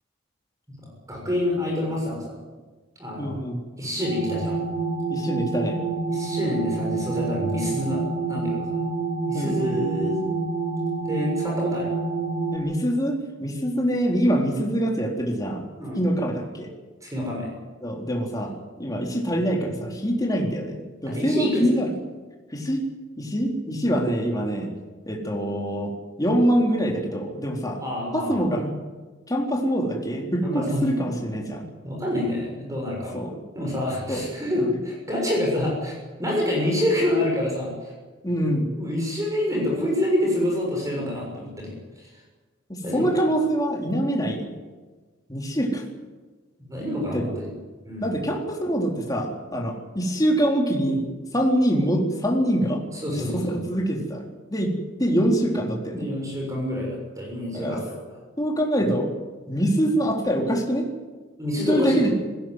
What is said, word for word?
なんか学院アイドルマスターがさ、あの、うんうん。いっしゅうねん来たじゃん。一周年来たね。いっしゅうねんでさ、実装されたのミスズな、なんだけどさ、ミスうん。ズって使ったことある？え、ミスズミスズね、今ミスズガチャやってるじゃん。うん。月の亀だっけ？月の仮面。そうでもさ、今石足りないからさ、引いてないんだよね。でもあ、性石いくつ？能気になる。石石石はね、今ね、えっと、よんまんぐらいだけど、でもさ、パスモがふあキャンパスモードだけ復あ、まあ、その、刻するかもしれないじゃん。わかんないんだよね。どうなるか。そでもさ、う。そガチャがさ、なぜかにしゅうかんあるからさ、う。うん。もういっしゅうねんイベントこいつだけで過ごそうとしてるのかなって思ったけど、大丈夫？その可能性は否めないよね。にしゅうかん。大丈夫かな、で、本当に。うん。だってキャンパスモードってさ、あの、いっしゅうかんおきにさんにんも、さんにんがそうそうそう。実装され続けてた。で、で、よんしゅうかんだったよで、ね。よんしゅうかんぐらいだったイメーだから、ジがある。そう考えると、ミスズの扱いおかしくね？ミス一人だけで、ドおかしいよ。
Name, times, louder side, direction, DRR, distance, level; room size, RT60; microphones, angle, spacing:
voice 1, 0.7-2.4 3.0-3.4 3.8-4.6 6.1-8.0 8.3-8.7 9.3-10.2 11.0-11.9 15.8-16.0 17.0-17.5 21.1-21.7 27.8-28.4 30.4-30.8 31.8-33.1 33.5-35.9 36.2-37.9 38.8-42.1 42.8-43.1 46.6-47.5 47.8-48.2 52.9-53.6 55.9-58.0 61.4-62.0, left 1 dB, 15° right, -1 dB, 6.7 m, -27 dB
voice 2, 3.2-3.6 5.1-5.8 9.3-9.8 12.5-15.6 16.0-16.7 17.8-20.8 21.0-21.9 22.5-22.8 23.2-24.7 25.1-25.9 26.2-27.8 28.1-28.7 29.3-31.6 33.1-33.3 34.1-34.2 34.5-34.7 38.2-38.7 42.7-44.5 45.3-45.8 47.1-47.2 48.0-52.8 53.1-54.2 54.5-54.7 55.0-56.1 57.5-57.8 58.4-59.1 59.5-60.9 61.7-62.1, equal, 20° left, 0 dB, 4.0 m, -24 dB
sound 1, 4.0-12.6, right 4 dB, 85° right, 3.7 m, -27 dB
20.5 x 17.5 x 9.5 m, 1.3 s
head